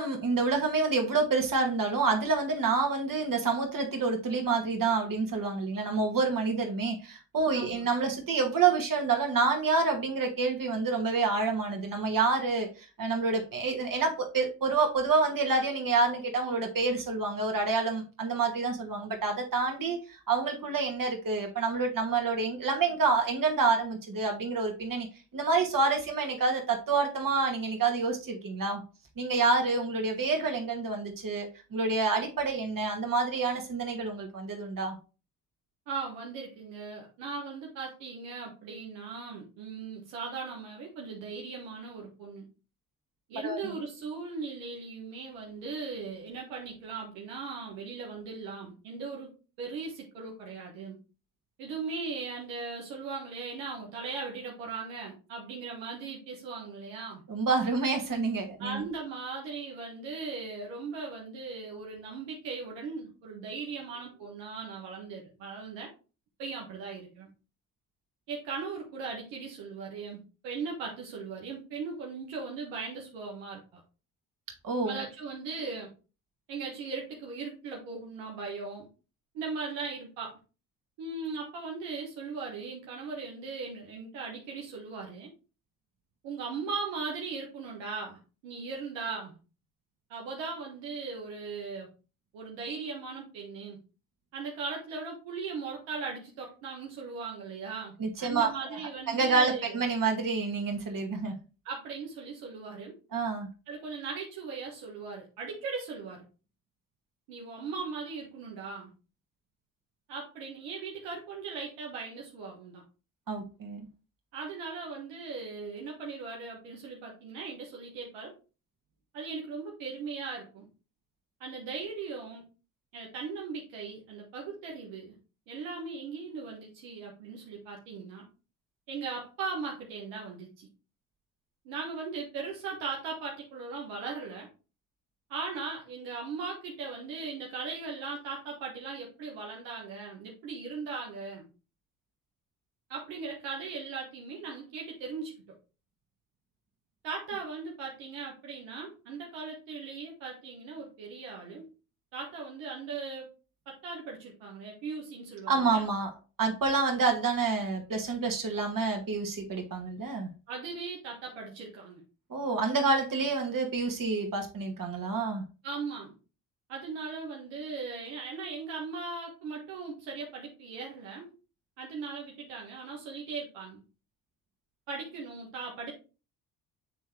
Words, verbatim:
இந்த உலகமே வந்து எவ்ளோ பெருசா இருந்தாலும், அதுல வந்து நான் வந்து இந்த சமுத்திரத்தில் ஒரு துளி மாதிரி தான் அப்படின்னு சொல்லுவாங்க இல்லீங்களா? நம்ம ஒவ்வொரு மனிதருமே. ஓ! எ ஆமா. நம்மள சுத்தி எவ்ளோ விஷயம் இருந்தாலும், நான் யார் அப்படிங்கிற கேள்வி வந்து ரொம்பவே ஆழமானது. நம்ம யாரு? அ நம்மளோட பெ ஏன்னா பொ பெ பொதுவா பொதுவா வந்து எல்லாரையும் நீங்க யாருன்னு கேட்டா உங்களோட பேர் சொல்லுவாங்க. ஒரு அடையாளம் அந்த மாதிரி தான் சொல்லுவாங்க. பட் அத தாண்டி அவங்களுக்குள்ள என்ன இருக்கு? இப்ப நம்மளோட நம்மளோட எங் எல்லாமே எங்க எங்கருந்து ஆரம்பிச்சது? அப்படிங்கிற ஒரு பின்னணி. இந்த மாரி சுவாரஸ்யமா என்னைக்காவது தத்துவார்த்தமா நீங்க என்னைக்காவது யோசிச்சிருக்கீங்களா? நீங்க யாரு? உங்களுடைய வேர்கள் எங்கருந்து வந்துச்சு? உங்களுடைய அடிப்படை என்ன? அந்த மாதிரியான சிந்தனைகள் உங்களுக்கு வந்தது உண்டா? ஆ வந்திருக்குங்க. நான் வந்து பார்த்தீங்க அப்படின்னா, ம் சாதாரணமாவே கொஞ்சம் தைரியமான ஒரு பொண்ணு. எந்த பரவாயில்லையே! ஒரு சூழ்நிலையிலயுமே வந்து என்ன பண்ணிக்கலாம் அப்படின்னா, வெளில வந்துடலாம். எந்த ஒரு பெரிய சிக்கலும் கிடையாது. எதுவுமே அந்த சொல்லுவாங்க இல்லையா, "என்ன அவங்க தலையா வெட்டிட போறாங்க?" அப்படிங்கிற மாதிரி பேசுவாங்க இல்லையா? ரொம்ப அருமையா சொன்னீங்க. ம். அந்த மாதிரி வந்து ரொம்ப வந்து ஒரு நம்பிக்கையுடன், ஒரு தைரியமான பொண்ணா நான் வளர்ந்தது வளர்ந்தேன். இப்பயும் அப்படிதான் இருக்கிறேன். என் கணவர் கூட அடிக்கடி சொல்லுவாரு. என் பெண்ண பார்த்து சொல்லுவாரு. என் பெண்ணு கொஞ்சம் வந்து பயந்த சுபாவமா இருப்பா. ஓ! அதாச்சும் வந்து எங்கேயாச்சும் இருட்டுக்கு இருட்டுல போகணும்னா பயம். இந்த மாதிரிலாம் இருப்பா. ம் அப்ப வந்து சொல்லுவாரு, என் கணவர் வந்து என் என்கிட்ட அடிக்கடி சொல்லுவாரு, "உங்க அம்மா மாதிரி இருக்கணும்டா. நீ இருந்தா. அவ தான் வந்து ஒரு ஒரு தைரியமான பெண்ணு." அந்த காலத்துலலாம் புலிய மொறத்தால அடிச்சு தொரத்துனாங்கன்னு சொல்லுவாங்க இல்லையா? அந்த நிச்சயமா. மாதிரி வந்து சங்ககால பெண்மணி மாதிரி நீங்கன்னு சொல்லியிருக்காங்க. அப்படின்னு சொல்லி சொல்லுவாரு. ஆ. அது கொஞ்சம் நகைச்சுவையா சொல்லுவாரு. அடிக்கடி சொல்லுவாரு. "நீ உன் அம்மா மாதிரி இருக்கணும்டா" அப்படின்னு. என் வீட்டுக்காரர் கொஞ்சம் லைட்டா பயந்த சுபாவம் தான். ஓகே. அதனால வந்து என்ன பண்ணிருவாரு அப்படின்னு சொல்லி பார்த்தீங்கன்னா, என்ட்ட சொல்லிட்டே இருப்பாரு. அது எனக்கு ரொம்ப பெருமையா இருக்கும். அந்த தைரியம், அந்த தன்னம்பிக்கை, அந்த பகுத்தறிவு எல்லாமே எங்கேருந்து வந்துச்சு அப்படின்னு சொல்லி பார்த்தீங்கன்னா, எங்க அப்பா, அம்மா கிட்டேருந்து தான் வந்துச்சு. நாங்க வந்து பெருசா தாத்தா, பாட்டிக்குள்ளலாம் வளரல. ஆனா, எங்க அம்மாகிட்ட வந்து இந்த கதைகள்லாம் தாத்தா, பாட்டிலாம் எப்படி வளர்ந்தாங்க? எப்படி இருந்தாங்க? அப்படிங்கிற கதை எல்லாத்தையுமே நாங்க கேட்டு தெரிஞ்சுக்கிட்டோம். தாத்தா வந்து பார்த்தீங்க அப்படின்னா, அந்த காலத்திலேயே பார்த்தீங்கன்னா ஒரு பெரிய ஆளு. தாத்தா வந்து அந்த பத்தாவது படிச்சிருப்பாங்க இல்லையா? பியூசின்னு சொல்லுவாங்க இல்லையா? ஆமாமா. அப்பலாம் வந்து அதுதானே பிளஸ் ஒன், பிளஸ் டூ இல்லாம பியூசி படிப்பாங்கல்ல? அதுவே தாத்தா படிச்சிருக்காங்க. ஓ! அந்த காலத்திலேயே வந்து பியூசி பாஸ் பண்ணியிருக்காங்களா? ஆமா. அதனால வந்து ஏன்னா ஏன்னா எங்க அம்மாவுக்கு மட்டும் சரியா படிப்பு ஏறல. அதனால விட்டுட்டாங்க. ஆனா சொல்லிட்டே இருப்பாங்க. படிக்கணும். தா படி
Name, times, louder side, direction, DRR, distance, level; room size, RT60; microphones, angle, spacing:
voice 1, 0.0-25.1 25.3-28.8 29.2-31.5 31.7-35.0 43.4-43.7 57.3-58.8 74.6-75.0 98.0-98.8 99.1-101.3 103.1-103.5 113.3-113.8 155.5-156.1 156.4-160.3 162.3-165.4, right 4 dB, 50° right, 3 dB, 2.1 m, -28 dB
voice 2, 7.5-7.9 35.9-42.5 43.3-49.3 49.6-51.0 51.6-57.2 58.6-65.9 66.4-67.3 68.3-73.8 74.8-75.9 76.5-78.9 79.3-80.4 81.0-85.3 86.2-89.4 90.1-91.9 92.3-93.8 94.3-99.7 101.6-102.9 103.7-106.2 107.3-108.9 110.1-112.8 114.3-118.3 119.1-120.7 121.4-122.4 122.9-125.1 125.5-128.3 128.9-130.7 131.6-134.5 135.3-141.5 142.9-145.3 147.0-151.7 152.1-153.3 153.7-155.9 160.5-162.0 165.6-166.1 166.7-171.3 171.8-173.8 174.9-175.9, right 4 dB, 85° right, -2 dB, 1.5 m, -38 dB
8.0 x 3.6 x 3.3 m, 0.33 s
hypercardioid pair, 50°, 43 cm